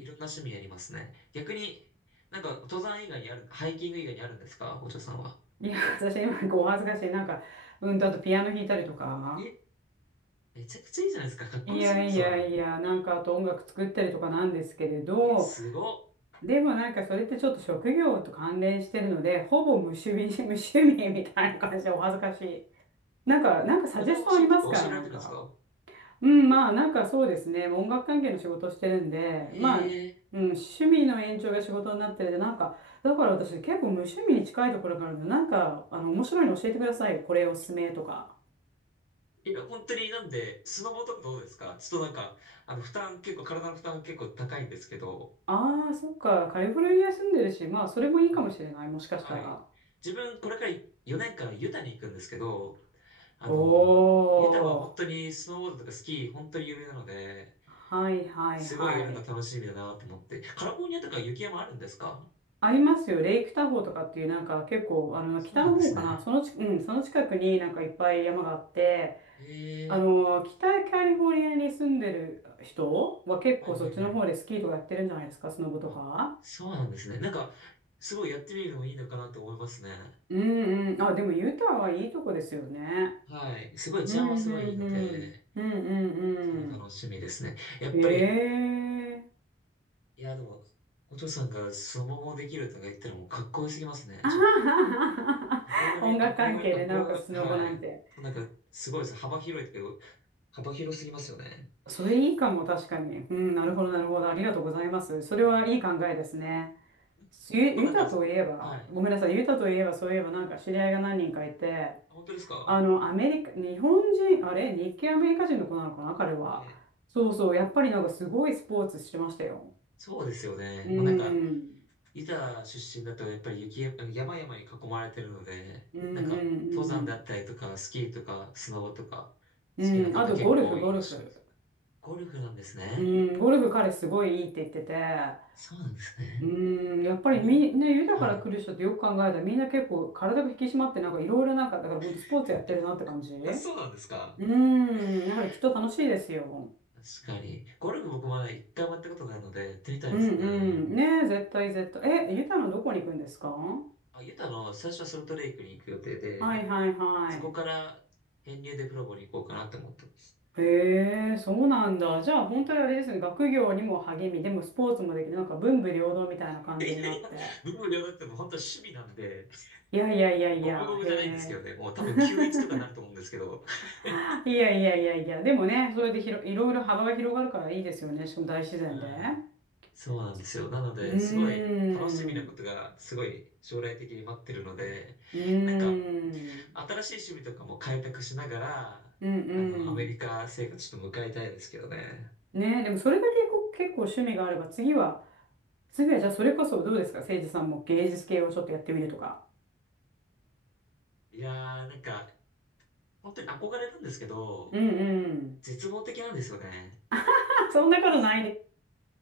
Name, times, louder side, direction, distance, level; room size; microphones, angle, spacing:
voice 1, 0.0-1.8 2.3-5.3 9.4-9.5 10.5-12.4 15.2-16.0 16.3-16.4 24.1-25.5 29.4-30.1 39.4-45.3 48.3-48.4 49.2-49.4 50.0-50.8 51.1-53.8 54.4-57.4 58.6-62.3 65.5-66.1 69.4-70.0 73.6-74.1 75.9-76.0 76.4-77.7 78.0-80.1 83.3-85.4 86.5-88.2 90.2-90.6 91.1-94.4 95.8-97.7 98.2-98.5 98.7-100.1 100.5-102.2 107.8-108.1 108.6-108.8 112.1-112.7 116.5-116.7 120.0-121.3 122.1-125.8 126.1-126.4 126.7-129.3 129.8-130.1 130.3-131.2 132.0-133.1 135.6-136.4 137.3-137.6 138.1-138.4 142.0-142.3 143.4-144.4 144.9-145.6 147.0-150.9 154.1-156.6 157.3-158.0 158.4-160.3 166.8-169.8 170.6-174.2 178.9-179.3 180.0-181.6 181.9-185.9 186.3-189.0 189.6-192.3 201.3-202.3 203.2-204.7 205.6-206.9, left 1 dB, 70° left, 1.0 m, -37 dB
voice 2, 5.6-9.5 11.7-15.6 16.4-22.6 23.3-25.0 25.9-29.9 30.3-38.2 45.5-49.6 53.5-54.8 57.8-59.0 62.6-69.1 69.9-76.3 80.3-83.1 84.0-85.3 85.6-86.8 87.9-89.2 94.2-97.0 97.3-98.0 101.9-106.7 107.5-111.9 112.7-116.6 117.1-119.7 120.8-121.7 125.9-127.1 129.8-131.2 133.0-135.4 136.4-143.6 144.4-146.7 150.1-153.8 156.4-157.4 160.6-167.5 169.9-171.6 172.0-172.8 174.1-179.4 181.0-182.5 185.3-186.7 189.2-190.0 192.5-195.2 196.0-199.4 204.7-205.6 207.1-208.5, right 3 dB, 80° right, 0.6 m, -27 dB
2.6 x 2.3 x 2.6 m
head